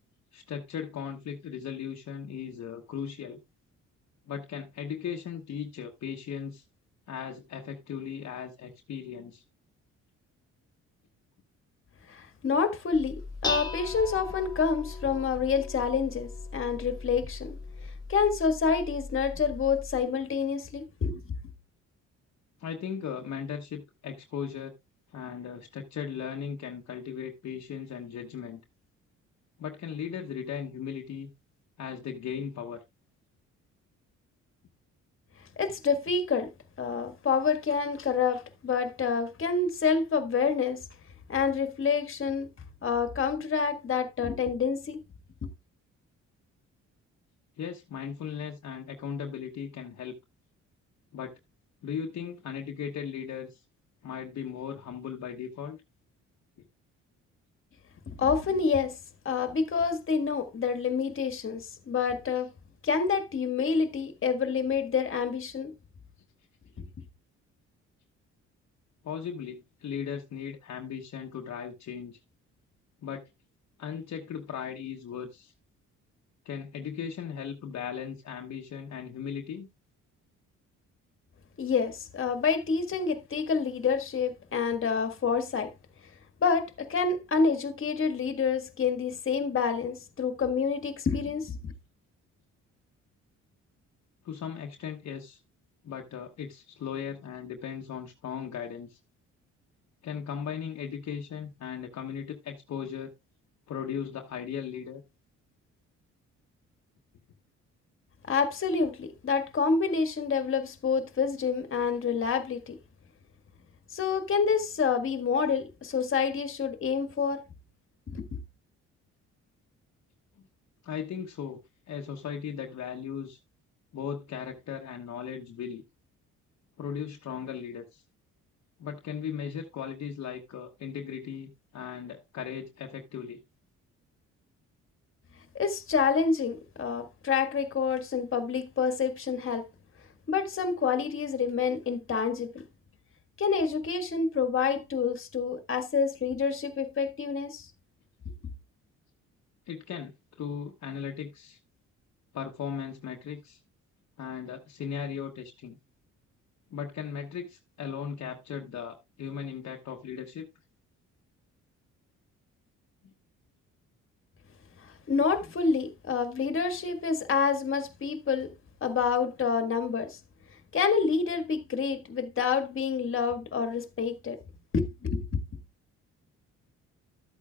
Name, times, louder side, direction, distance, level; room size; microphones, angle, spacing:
voice 1, 0.3-3.4 4.3-6.6 7.1-9.4 22.6-24.7 25.1-28.6 29.6-31.3 31.8-32.8 47.6-50.2 51.1-51.4 51.8-53.6 54.0-55.8 69.0-72.2 73.0-73.3 73.8-75.5 76.4-79.7 94.2-95.4 95.8-99.0 100.0-103.1 103.7-105.0 120.8-121.6 121.9-123.4 123.9-125.8 126.8-128.0 128.8-133.4 149.7-151.6 152.3-153.6 154.2-155.8 156.7-160.5 163.0-163.1, left 7 dB, 60° left, 1.1 m, -37 dB
voice 2, 12.1-17.6 18.1-21.2 35.6-36.5 36.8-40.8 41.3-42.5 42.8-45.0 58.1-59.0 59.2-62.5 62.8-65.7 81.6-85.7 86.4-91.7 108.3-112.8 113.9-117.4 118.1-118.4 135.5-139.7 140.3-142.6 143.4-147.6 164.8-168.5 168.8-170.2 170.7-174.4 174.7-175.4, left 5 dB, 45° left, 1.6 m, -28 dB
Dishes pots and pans, 12.9-20.0, left 4 dB, 15° left, 1.1 m, -38 dB
12.5 x 8.4 x 2.3 m
cardioid pair, 90°, 30 cm